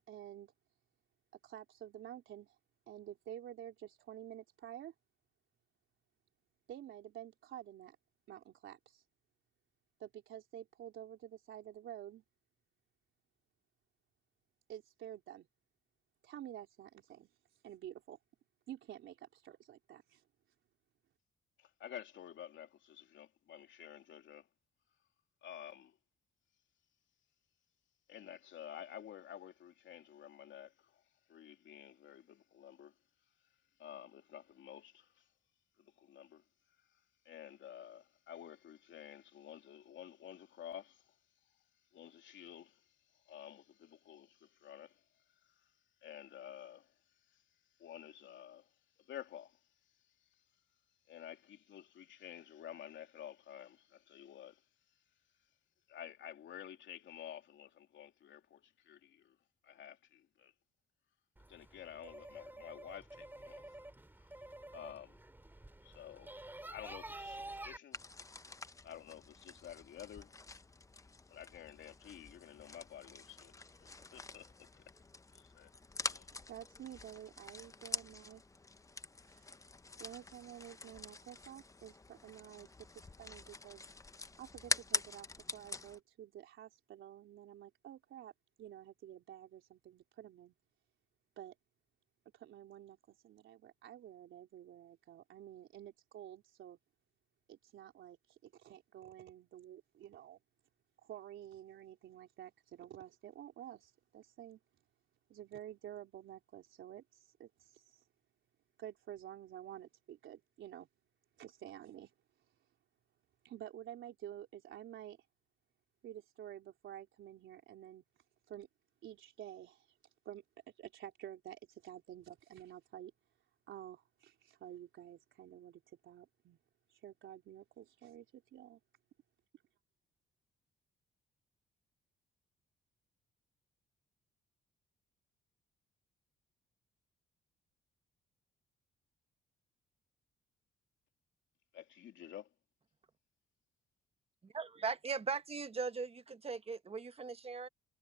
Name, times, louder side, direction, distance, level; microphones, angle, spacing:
voice 1, 0.1-0.5 1.4-2.6 2.9-4.9 6.7-8.0 8.3-9.0 10.0-12.2 14.7-15.5 16.2-17.3 17.6-18.2 18.7-20.2 76.5-78.4 79.3-79.5 80.0-82.7 83.2-83.9 84.4-88.3 88.6-90.5 91.4-91.5 92.3-96.8 97.5-100.4 101.0-104.6 105.3-108.0 108.8-110.9 111.4-112.1 113.4-115.2 116.0-118.0 118.5-118.7 119.0-119.9 120.3-120.4 120.8-123.1 123.7-126.6 126.9-128.8, right 11 dB, 75° right, 3.8 m, -50 dB
voice 2, 21.6-24.5 25.4-26.0 28.1-31.0 31.3-32.9 33.8-35.2 35.8-36.4 37.2-41.1 41.9-42.8 43.1-45.0 45.4-45.5 46.0-46.9 47.8-48.7 49.0-49.6 51.1-54.6 55.9-59.4 59.6-60.5 61.5-63.7 64.7-65.2 65.8-66.4 66.7-68.0 68.8-70.3 71.3-74.9 75.3-75.7 76.1-76.3 141.7-142.5, left 10 dB, 70° left, 3.1 m, -51 dB
sound 1, 61.4-67.8, right 2 dB, 10° right, 2.4 m, -50 dB
sound 2, 67.9-86.0, left 3 dB, 15° left, 0.7 m, -45 dB
voice 3, 144.5-147.7, right 5 dB, 30° right, 1.3 m, -39 dB
cardioid pair, 90°, 20 cm